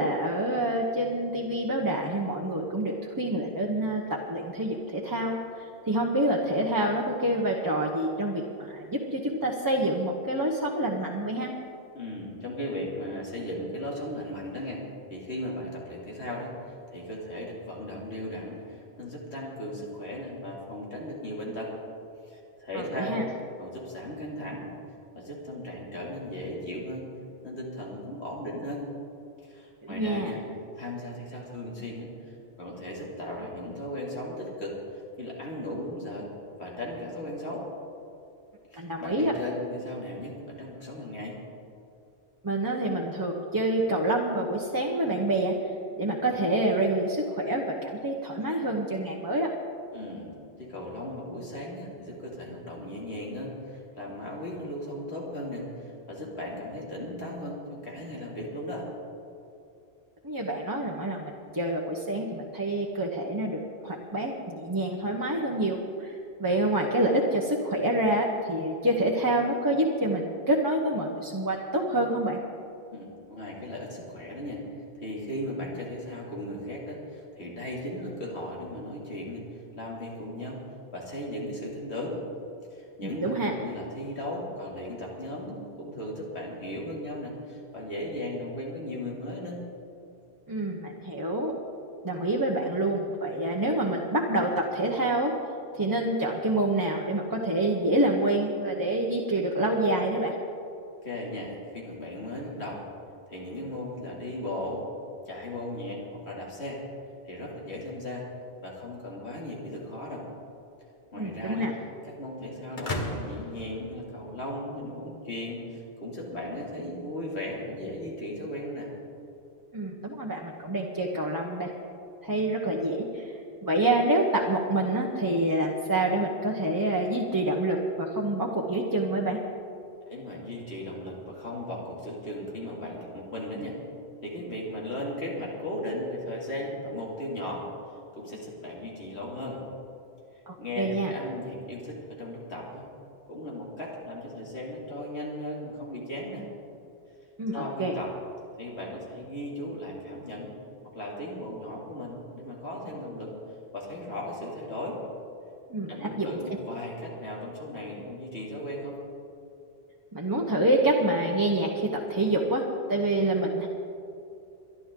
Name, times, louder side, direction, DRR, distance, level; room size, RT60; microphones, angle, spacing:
voice 1, 0.0-4.0 4.3-11.5 22.7-23.2 29.8-30.3 38.8-39.3 42.4-45.5 46.0-49.5 60.2-72.4 83.0-83.5 90.5-91.5 92.0-95.3 95.7-100.3 111.2-111.7 119.7-121.7 122.2-123.3 123.6-129.4 140.5-141.1 147.4-147.9 155.7-156.3 160.1-162.6 162.9-163.7, right 1 dB, 20° right, -1 dB, 1.0 m, -27 dB
voice 2, 11.9-14.8 15.1-21.7 22.2-23.3 23.6-24.7 25.1-27.1 27.4-28.8 29.4-30.4 30.8-34.8 35.2-36.3 36.6-37.7 38.7-41.4 49.9-50.3 50.6-58.9 72.9-74.6 74.9-80.6 80.9-82.2 82.7-89.6 101.0-102.8 103.3-104.9 105.3-106.8 107.2-108.3 108.6-110.2 111.1-111.7 112.0-118.9 130.0-133.8 134.2-137.7 138.1-139.6 140.6-142.9 143.3-146.5 147.5-148.1 148.6-150.5 150.9-153.3 153.7-155.0 155.9-159.0, left 1 dB, 85° left, -3 dB, 3.0 m, -36 dB
sound 1, 112.8-114.7, left 1 dB, 50° left, 1.5 m, -35 dB
23.0 x 11.5 x 3.8 m, 2.6 s
omnidirectional pair, 1.1 m